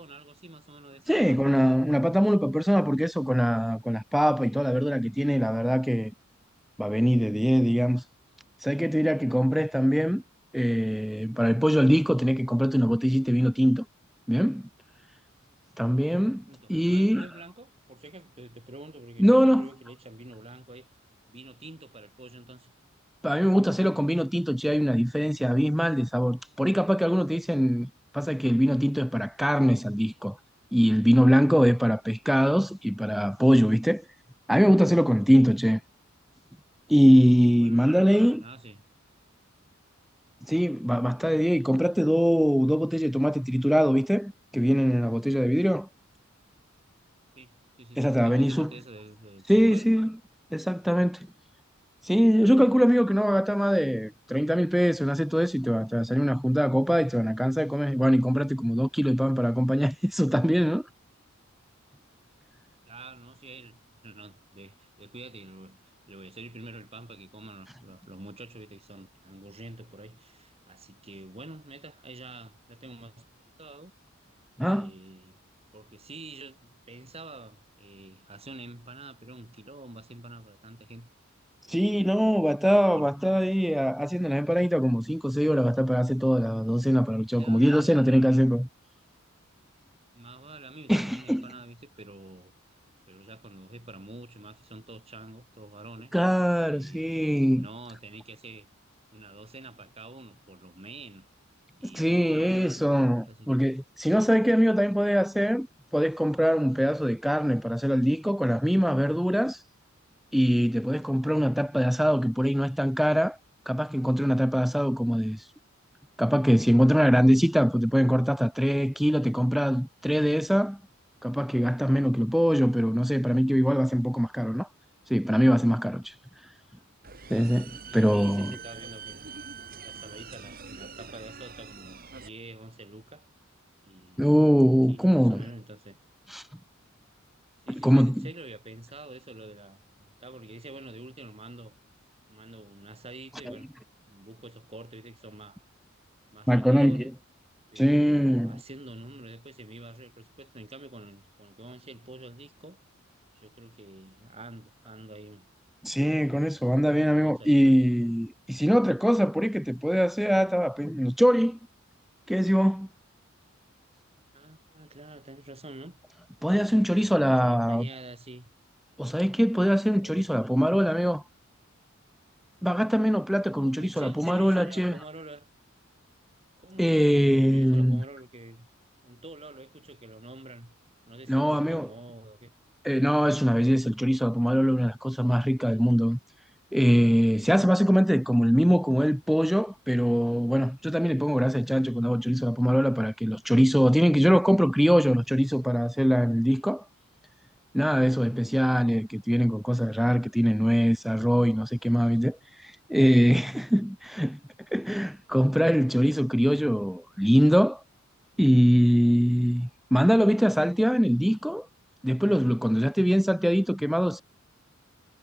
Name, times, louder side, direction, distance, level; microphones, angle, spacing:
voice 1, 0.0-1.5 10.0-10.3 16.5-22.7 37.6-38.8 47.3-49.9 62.9-73.3 73.6-73.9 74.6-75.4 75.7-81.1 81.7-82.4 82.9-83.1 87.3-88.2 90.1-92.8 93.1-96.2 96.7-98.7 99.1-101.3 101.8-103.6 127.9-129.2 129.8-133.3 133.8-134.3 134.6-136.0 137.7-141.7 142.3-143.7 144.1-145.7 146.3-147.1 147.7-152.8 153.3-155.5 156.2-156.6 157.0-157.9 164.3-166.0 166.5-168.5 170.0-170.4 173.6-175.5 176.6-178.7 179.0-180.7 181.1-182.5, right 2 dB, 30° right, 3.6 m, -47 dB
voice 2, 1.1-6.1 6.8-8.0 8.6-10.2 10.5-13.9 14.3-14.6 15.8-16.4 16.7-17.3 19.2-19.7 23.2-30.4 30.7-34.0 34.5-35.8 36.9-38.4 40.5-45.9 48.0-48.7 49.5-50.1 50.5-51.3 52.0-60.8 74.6-74.9 81.7-88.7 90.9-91.4 96.1-97.6 101.8-105.7 105.9-109.6 110.3-113.4 113.7-115.5 116.2-120.8 121.2-124.7 125.1-126.5 127.3-128.6 134.2-135.4 136.3-136.5 137.7-138.3 143.5-143.6 146.5-147.1 147.8-148.6 155.8-161.6 162.3-162.9 166.4-167.9 169.0-171.2 172.6-174.9 176.8-178.0 181.3-181.9 182.8-186.2 186.7-196.8 197.7-204.4 204.7-207.8 208.4-211.7 212.0-214.2, equal, ahead, 0.4 m, -23 dB
sound 1, 127.0-132.3, right 5 dB, 45° right, 2.3 m, -44 dB
head